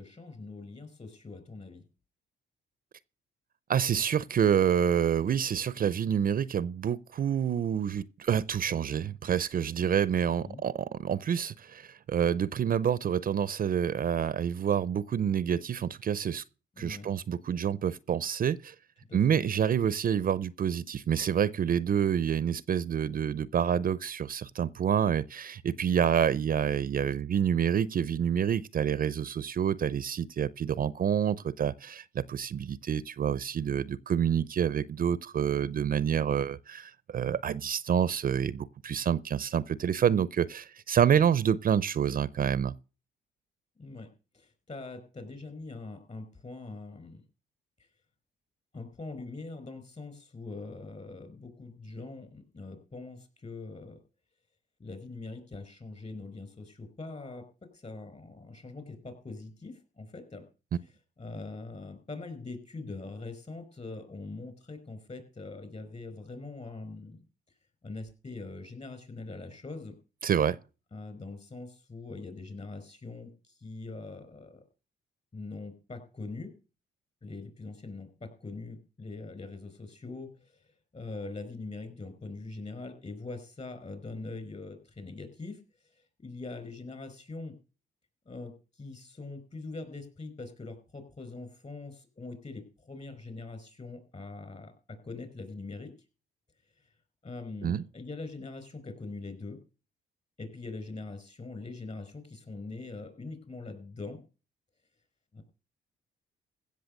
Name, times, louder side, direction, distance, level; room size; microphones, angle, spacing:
voice 1, 0.0-1.8 10.4-10.6 16.8-17.1 19.1-19.5 43.8-44.1 44.3-47.2 48.7-54.0 54.8-60.4 61.2-67.2 67.8-69.9 70.9-74.6 75.3-76.5 77.2-80.6 80.9-85.6 86.2-87.6 88.2-88.5 88.8-95.9 97.2-99.6 100.4-104.2 105.3-105.4, left 3 dB, 35° left, 4.8 m, -42 dB
voice 2, 3.7-16.4 16.8-18.7 19.1-42.7 70.2-70.6 97.6-97.8, right 8 dB, 45° right, 0.5 m, -28 dB
16.0 x 6.7 x 6.5 m
cardioid pair, 90°, 20 cm